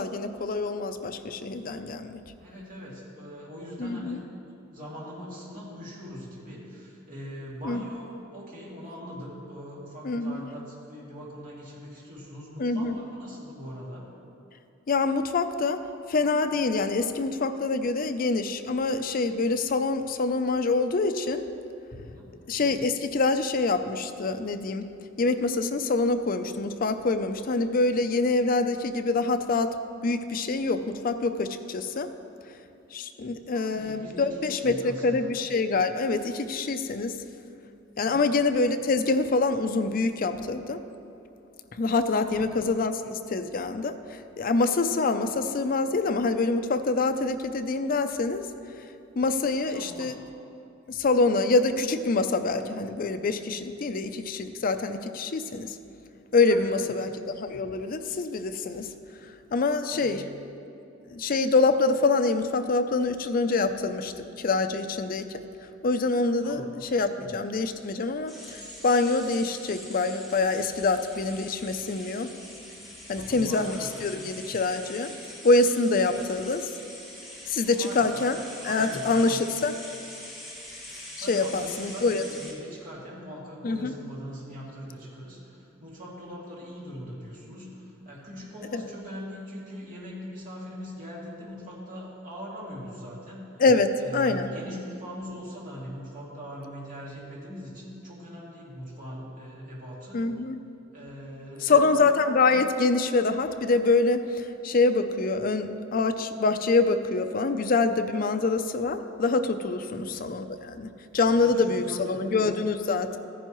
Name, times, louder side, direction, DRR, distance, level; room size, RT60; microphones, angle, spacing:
voice 1, 0.0-2.2 3.8-4.2 7.6-7.8 10.0-10.5 12.6-12.9 14.9-15.8 16.1-21.5 21.9-22.0 22.5-24.9 25.2-29.7 30.0-32.1 32.9-37.1 38.0-40.8 41.8-48.4 49.2-50.2 50.9-55.8 56.3-58.9 59.5-60.2 61.1-65.3 65.8-72.3 73.1-75.1 75.4-76.7 77.5-78.4 78.6-79.8 81.2-82.2 83.6-83.9 88.7-88.8 93.6-94.5 100.1-100.6 101.6-113.2, left 3 dB, 45° left, 9 dB, 0.5 m, -25 dB
voice 2, 2.4-4.2 4.7-14.1 22.0-22.3 33.5-35.3 38.0-38.3 42.2-42.4 49.7-50.1 56.4-56.9 59.9-60.3 66.4-66.6 73.0-73.9 77.6-78.2 78.6-79.4 81.2-93.5 94.0-100.2 100.9-102.0 109.8-110.0 111.3-112.2, equal, 45° right, -6 dB, 2.4 m, -41 dB
sound 1, 68.3-82.5, left 1 dB, ahead, 1.8 m, -43 dB
14.5 x 10.0 x 3.1 m, 2.7 s
head